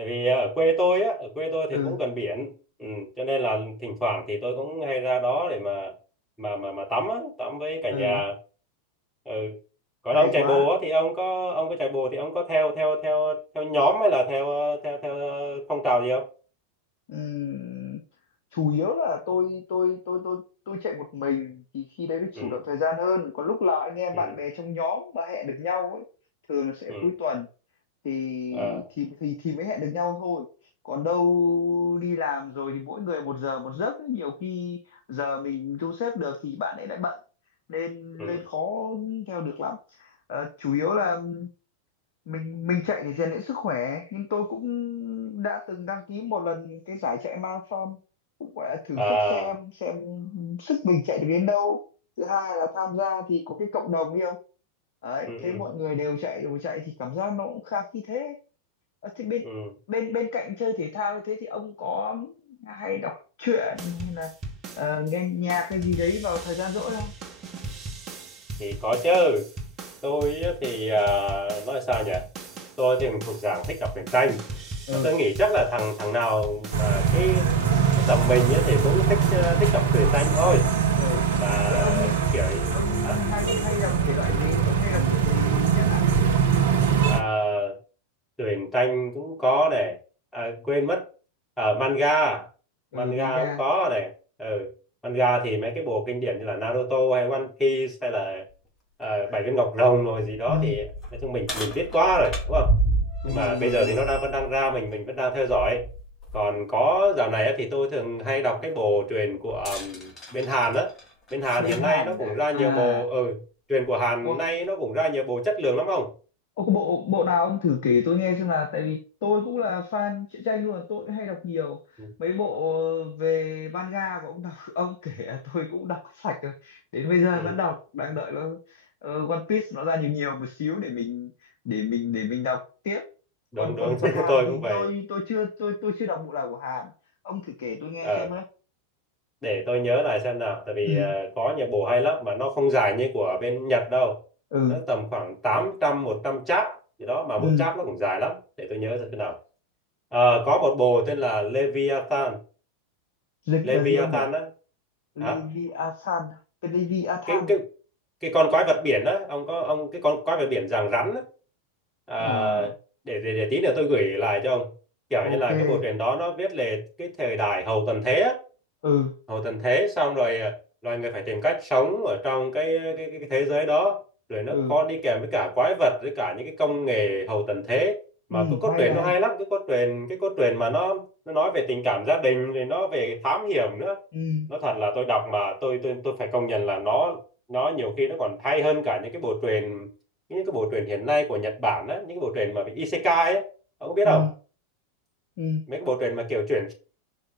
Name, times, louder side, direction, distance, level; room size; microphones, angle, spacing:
voice 1, 0.0-2.5 2.8-5.9 6.4-8.4 9.2-9.5 10.0-16.2 22.4-22.6 24.1-24.3 26.9-27.1 28.5-28.9 38.2-38.4 49.0-49.5 55.3-55.6 59.4-59.7 68.6-69.5 70.0-72.2 72.8-74.4 75.0-77.7 78.0-80.6 81.4-82.7 83.0-83.2 87.1-87.8 88.4-90.0 90.3-91.0 91.6-92.5 92.9-94.1 94.4-94.7 95.0-98.4 99.0-100.9 101.2-102.7 103.3-105.9 106.3-110.9 111.3-113.4 113.7-116.1 122.0-122.1 127.3-127.6 133.5-134.9 138.0-138.3 139.4-144.2 144.7-149.4 150.1-152.4 153.6-154.5 155.2-155.4 157.3-157.6 158.2-161.3 162.1-162.7 163.0-164.7 165.1-168.4 169.3-170.6 170.8-174.0 174.3-178.0 178.3-184.0 184.5-187.2 187.5-189.9 190.3-193.4 193.8-194.3 195.7-196.7, equal, 5° left, 4.7 m, -25 dB
voice 2, 7.9-8.2 10.1-10.7 17.1-18.0 18.5-26.0 26.5-27.5 28.0-30.5 30.8-37.2 37.7-41.5 42.3-48.0 48.4-51.8 52.2-54.4 55.0-58.4 59.0-59.5 59.9-64.3 64.8-67.1 74.9-75.1 81.0-81.2 81.7-82.2 82.7-86.0 92.9-93.6 100.5-100.8 103.2-104.0 111.6-113.0 114.2-114.4 116.6-131.3 131.6-133.0 133.6-136.9 137.2-138.4 140.8-141.1 144.5-144.8 147.4-147.7 153.4-154.3 155.2-157.5 162.2-162.7 165.2-165.8 168.8-169.1 174.5-174.8 178.3-179.1 184.1-184.5 194.0-194.3 195.4-195.6, left 6 dB, 55° left, 1.4 m, -28 dB
sound 1, 63.8-65.2 65.5-79.7, right 2 dB, 30° right, 2.4 m, -38 dB
sound 2, 76.7-87.2, right 7 dB, 60° right, 1.2 m, -22 dB
sound 3, 98.5-98.6 99.1-99.2 99.8-106.5 106.9-107.1 109.5-111.9 112.9-113.0 113.8-113.9, right 1 dB, 20° left, 3.3 m, -30 dB
6.5 x 5.4 x 5.5 m
figure-of-eight pair, 90°, 0 cm